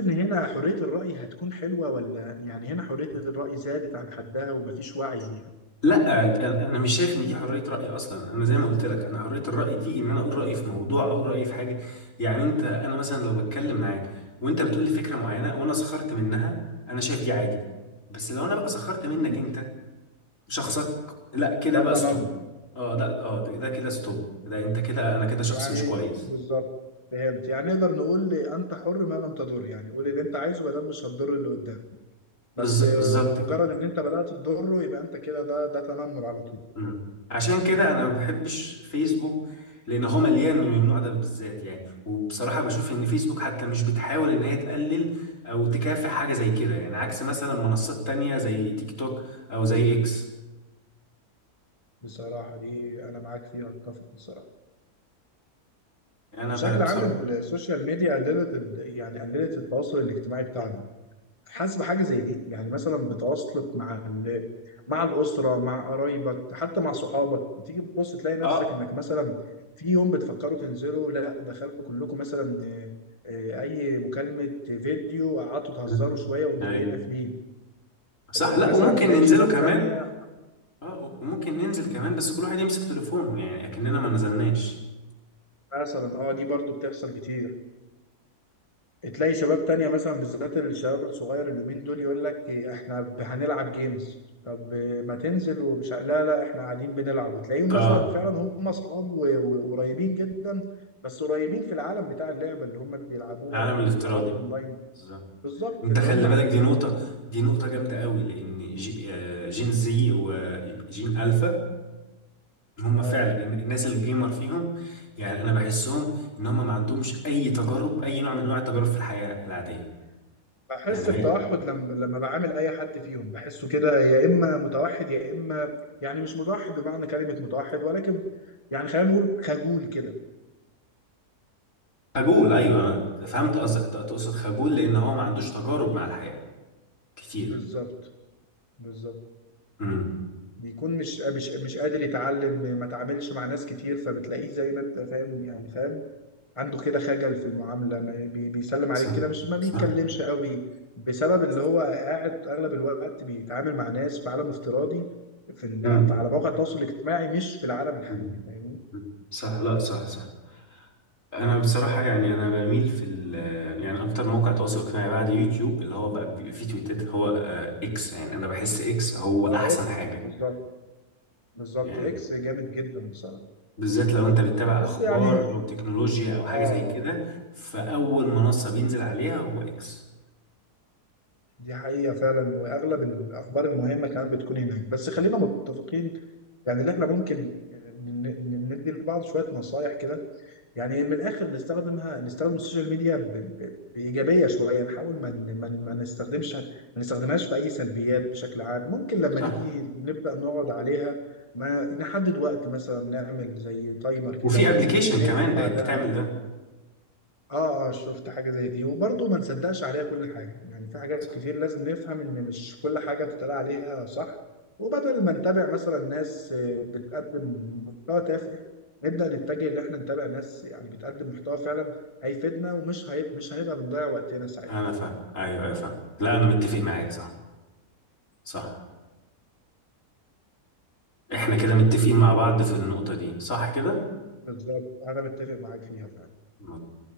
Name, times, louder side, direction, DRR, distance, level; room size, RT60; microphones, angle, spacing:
voice 1, 0.0-5.4 19.2-19.4 21.7-22.3 25.4-26.0 26.3-26.7 27.1-31.8 32.6-36.4 52.0-54.4 56.5-60.8 61.5-64.4 64.9-69.4 69.8-72.9 73.2-77.3 78.4-80.1 85.7-87.5 89.0-94.1 94.4-100.6 101.0-104.8 105.4-106.8 112.9-113.2 120.7-125.7 126.0-128.2 128.7-130.1 137.4-137.9 138.8-139.2 140.6-146.0 146.6-150.6 151.0-155.1 155.5-158.8 169.4-169.8 170.2-170.5 171.6-173.4 174.8-175.5 176.5-177.0 181.6-186.1 186.7-190.2 190.4-201.1 201.5-206.0 207.5-214.4 214.8-218.6 219.0-221.9 222.2-224.7 234.4-236.3, left 1 dB, 20° left, 3 dB, 1.8 m, -28 dB
voice 2, 5.8-14.1 14.4-16.6 16.9-17.6 18.1-19.7 20.5-20.9 21.3-22.2 22.8-26.2 32.6-33.6 36.8-37.0 37.3-50.2 56.3-57.1 68.4-68.6 75.9-76.0 76.6-76.9 78.3-79.9 80.8-84.8 97.7-98.0 103.5-104.4 105.0-105.3 105.8-111.6 112.8-119.8 120.9-121.3 132.1-136.4 137.2-137.6 139.8-140.1 149.0-149.2 149.7-149.9 155.8-156.2 158.1-158.3 158.9-159.0 159.3-160.3 160.7-160.9 161.3-170.2 171.8-172.1 173.8-180.0 199.4-199.5 204.4-206.3 224.7-227.3 228.5-228.8 231.3-234.0 236.6-236.8, right 1 dB, 50° left, -1 dB, 5.5 m, -25 dB
27.0 x 18.0 x 7.3 m, 1.1 s
omnidirectional pair, 1.7 m